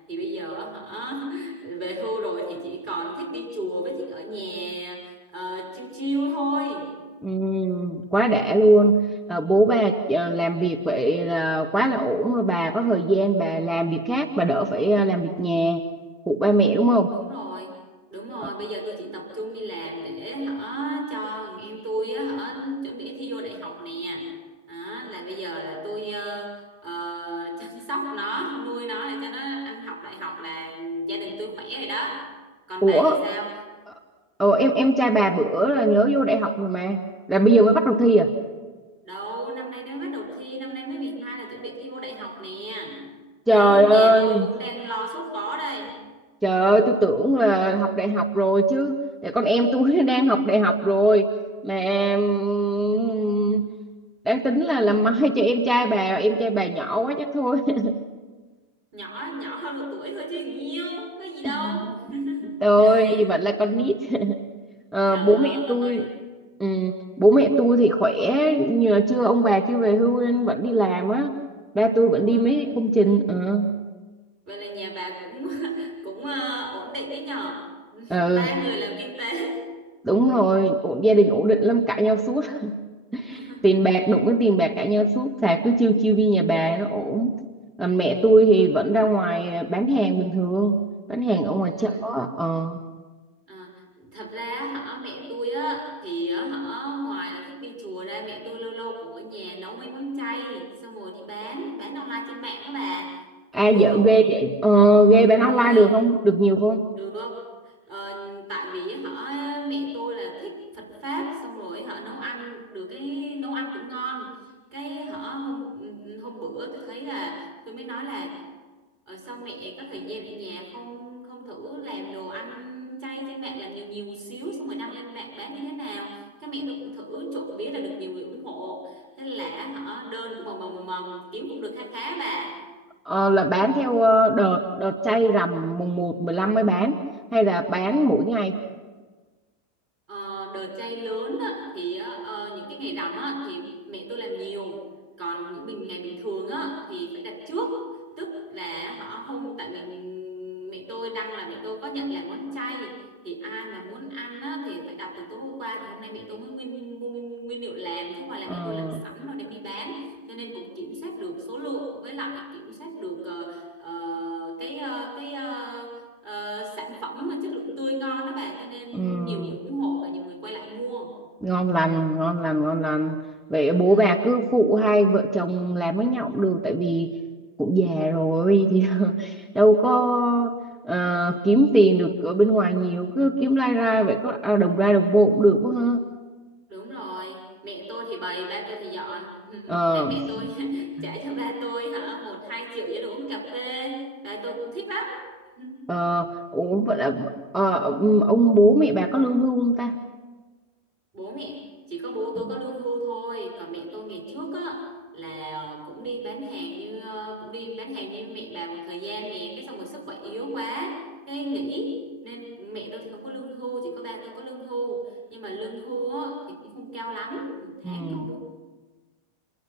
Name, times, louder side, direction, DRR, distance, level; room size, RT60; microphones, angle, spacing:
voice 1, 0.1-7.0 10.4-10.5 17.1-17.7 18.1-24.4 24.7-32.3 32.7-33.6 39.0-43.1 43.5-46.1 58.9-63.2 65.1-66.1 72.3-72.6 74.5-79.6 83.3-83.7 91.6-92.0 93.5-103.1 103.5-104.1 105.1-105.9 107.0-107.5 107.9-114.3 114.7-118.4 119.1-132.6 140.1-144.9 145.2-147.8 148.2-171.2 173.9-174.1 186.7-195.2 195.6-195.9 201.1-218.4, right 1 dB, 40° right, 0 dB, 6.6 m, -33 dB
voice 2, 7.2-15.8 16.3-17.1 32.8-33.2 34.4-37.0 37.3-38.3 43.5-44.5 46.4-51.3 51.6-53.7 54.3-58.0 61.4-61.8 62.6-64.4 64.9-66.1 66.6-71.3 71.7-73.7 78.1-78.5 80.0-82.8 83.1-87.3 87.8-90.8 91.1-92.8 103.5-106.9 133.1-137.0 137.3-138.6 158.5-159.0 168.9-169.6 171.4-173.2 173.5-177.1 177.6-180.5 180.8-186.0 189.7-190.2 195.9-200.0 217.8-218.3, right 1 dB, 5° right, 3 dB, 1.8 m, -20 dB
28.0 x 21.0 x 6.0 m, 1.3 s
figure-of-eight pair, 90°, 0 cm